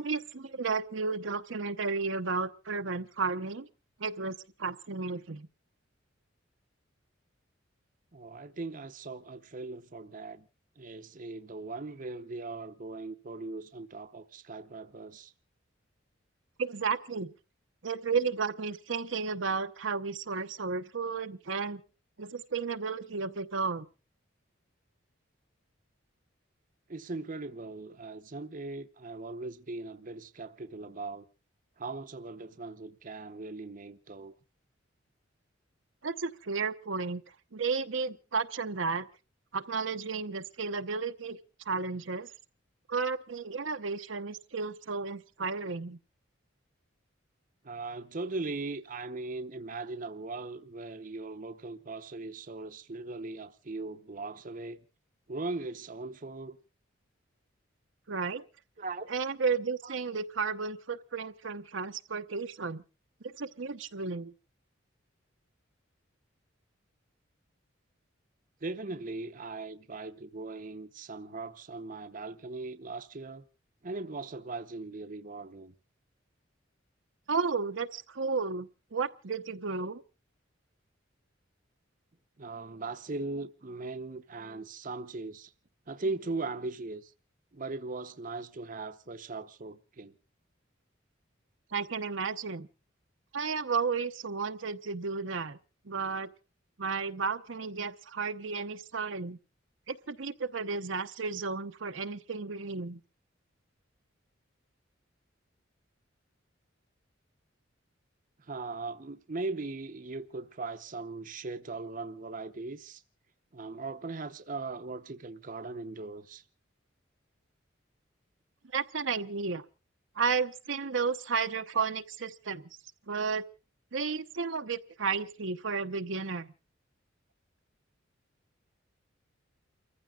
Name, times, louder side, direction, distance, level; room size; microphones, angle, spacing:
voice 1, 0.0-3.7 4.0-5.5 16.6-17.3 17.8-21.8 22.2-23.9 36.0-37.2 37.5-39.1 39.5-41.4 41.7-42.3 42.9-46.0 58.1-58.4 59.1-62.8 63.2-64.3 77.3-80.0 91.7-92.7 93.3-95.6 95.9-96.3 96.8-99.4 99.9-103.0 118.7-119.6 120.2-122.6 123.1-123.4 123.9-126.5, right 5 dB, 75° right, 0.8 m, -33 dB
voice 2, 8.1-10.5 10.8-15.3 26.9-31.3 31.8-34.3 47.6-54.8 55.3-56.6 58.8-59.1 59.8-59.9 68.6-73.4 73.8-75.7 82.4-85.5 85.9-87.1 87.5-90.1 108.4-113.0 113.5-116.4, right 3 dB, 45° right, 0.8 m, -39 dB
29.5 x 15.0 x 2.4 m
head